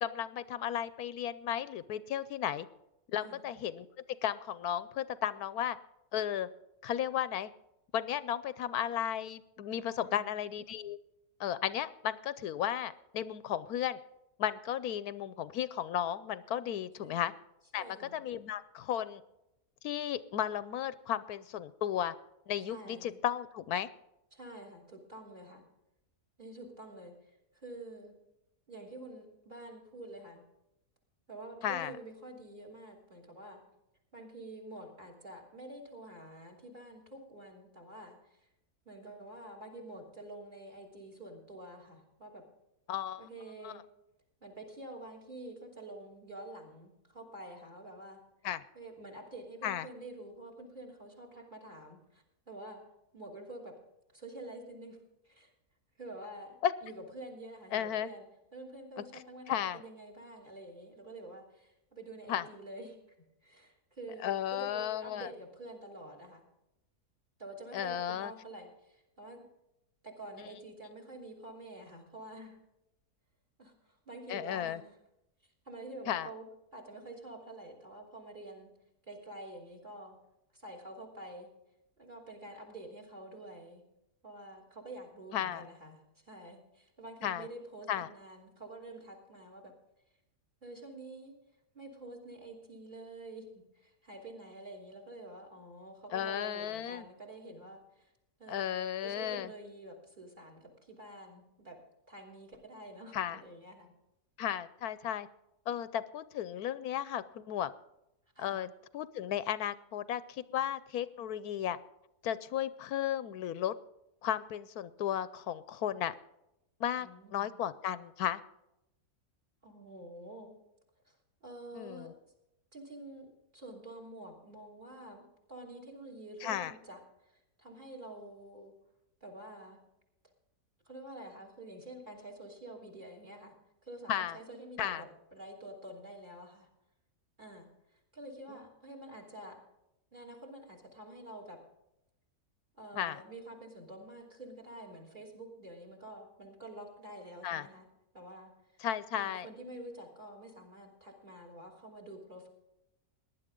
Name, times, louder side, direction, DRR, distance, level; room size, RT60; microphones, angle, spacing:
voice 1, 0.0-2.7 3.1-3.9 4.2-5.8 6.1-6.5 6.8-7.5 7.9-11.0 11.4-14.0 14.4-17.3 17.7-19.2 19.8-22.1 22.5-23.9 31.6-31.9 42.9-43.3 43.6-43.7 48.4-48.6 49.6-49.9 56.6-56.7 57.7-58.1 59.5-59.8 62.3-62.4 64.2-65.3 67.7-68.3 74.3-74.8 76.1-76.3 85.3-85.6 87.2-87.5 87.9-88.1 96.1-97.1 98.5-99.5 103.1-103.4 104.4-105.3 105.7-107.7 108.4-111.8 112.2-113.7 114.2-116.1 116.8-118.4 121.7-122.1 126.4-126.7 134.1-134.4 134.8-135.0 143.0-143.2 147.4-147.6 148.8-149.5, left 10 dB, 85° left, 15 dB, 1.1 m, -34 dB
voice 2, 10.0-10.3 17.0-17.2 17.7-18.2 22.6-23.2 24.3-25.6 26.4-28.2 28.7-30.4 31.3-33.6 34.1-38.4 38.8-42.4 43.2-43.8 44.4-48.2 48.7-52.8 53.1-53.7 54.1-55.0 55.2-55.5 56.0-56.5 56.8-58.2 58.5-63.0 63.4-66.4 67.4-69.4 70.0-72.6 73.6-74.9 75.6-76.4 76.7-78.7 79.0-80.2 80.5-81.5 82.0-83.8 84.2-86.0 86.2-89.7 90.6-91.3 91.7-98.1 98.4-101.8 102.1-103.9 108.3-108.6 117.0-117.5 119.6-120.5 121.0-122.1 122.7-125.2 125.5-128.7 129.2-129.8 130.8-133.6 133.8-136.7 137.4-139.6 140.1-141.6 142.7-147.9 148.1-148.9 149.1-152.5, right 1 dB, 30° right, 3 dB, 3.3 m, -48 dB
18.5 x 11.0 x 3.7 m, 0.87 s
omnidirectional pair, 1.6 m